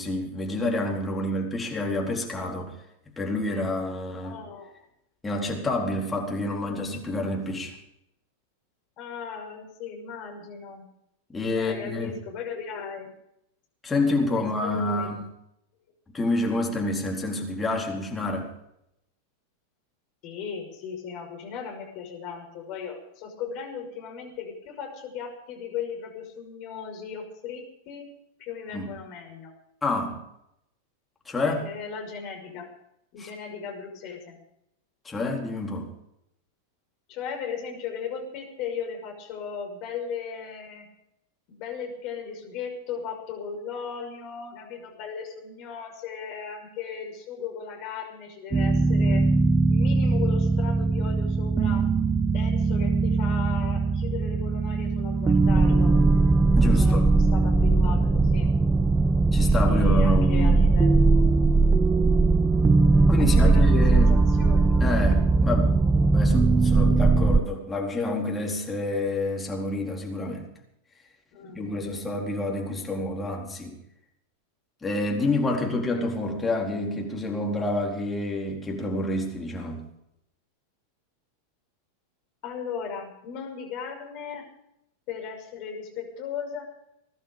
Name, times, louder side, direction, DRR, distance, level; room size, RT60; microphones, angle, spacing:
voice 1, 0.0-2.7 3.2-4.4 5.2-7.7 11.3-12.1 13.8-15.2 16.1-18.5 28.7-28.9 29.8-30.2 31.3-31.6 33.2-33.3 35.0-35.9 56.5-57.1 59.3-60.7 63.1-64.2 64.8-65.8 66.1-70.5 71.5-73.8 74.8-79.9, left 2 dB, 15° left, -1 dB, 4.2 m, -28 dB
voice 2, 4.2-4.8 9.0-10.9 11.5-13.1 14.2-15.2 20.2-28.1 28.4-29.5 31.4-32.7 33.1-34.4 37.1-40.9 41.5-49.2 49.7-51.9 52.2-56.0 56.7-57.0 57.3-58.5 59.4-61.3 63.2-64.8 71.3-71.8 82.4-84.4 85.1-86.6, left 6 dB, 40° left, 3 dB, 5.9 m, -37 dB
sound 1, 48.5-67.4, right 3 dB, 15° right, 0.7 m, -20 dB
21.5 x 11.5 x 5.3 m, 0.78 s
figure-of-eight pair, 90°, 0 cm